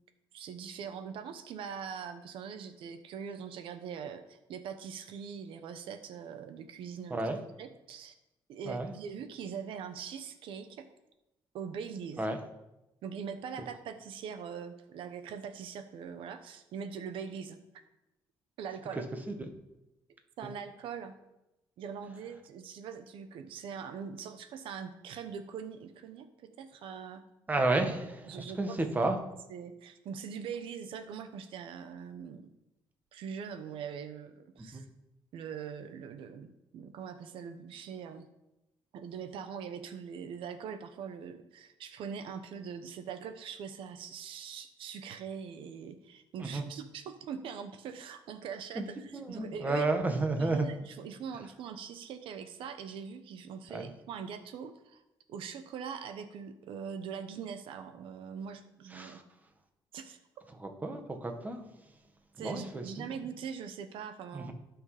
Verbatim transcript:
C'est différent. Mais par contre, ce qui m'a... Parce que j'étais curieuse, donc j'ai regardé euh, les pâtisseries, les recettes euh, de cuisine Ouais, préférées. Et euh, ouais, j'ai vu qu'ils avaient un cheesecake au Baileys. ouais. Donc ils mettent pas la pâte pâtissière, euh, la crème pâtissière, que, voilà. Ils mettent le Baileys, Qu'est-ce l'alcool. que c'est? de- C'est un alcool irlandais. Tu- Je sais pas, tu- que- c'est un- une sorte, je crois que c'est un crème de cognac, cognac peut-être. euh, Ah ouais? Je, je Je crois que connaissais c'est, pas. c'est- donc c'est du Baileys. C'est vrai que moi, quand j'étais euh, plus jeune, bon, il y avait euh, Mhm. le, le, le- le- comment on appelle ça, le bûcher euh, de mes parents, il y avait tous les, les alcools. Et parfois, le, je prenais un peu de, de cet alcool parce que je trouvais ça su- sucré. Et donc, Mhm. j'en prenais un peu en cachette. Donc, et eux, ils, ils Voilà. faisaient- ils font, ils font ils font un cheesecake avec ça. Et j'ai vu qu'ils ont fait, Ouais. ils font un gâteau au chocolat avec euh, de la Guinness. Alors, euh, moi, je, je- Pourquoi pas? Pourquoi pas? c'est- Bon, il j'ai faut j'ai essayer. jamais goûté, je sais pas. Enfin, Mhm.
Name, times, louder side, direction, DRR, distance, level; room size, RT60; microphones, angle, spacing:
voice 1, 0.3-7.3 7.6-8.1 8.5-10.9 11.5-12.3 13.0-17.6 18.6-19.0 20.4-21.1 21.8-27.2 28.2-28.8 29.5-32.5 33.1-34.8 35.3-38.3 38.9-55.0 55.3-59.2 59.9-60.2 62.4-64.5, right 7 dB, 85° right, 9 dB, 1.0 m, -42 dB
voice 2, 27.5-29.2 34.7-34.8 46.5-46.6 48.7-48.8 49.1-50.7 53.7-53.9 58.9-59.2 60.8-61.6 62.4-63.1 64.3-64.5, right 2 dB, 20° right, 5 dB, 1.6 m, -31 dB
17.0 x 6.3 x 5.0 m, 0.93 s
cardioid pair, 120°, 9 cm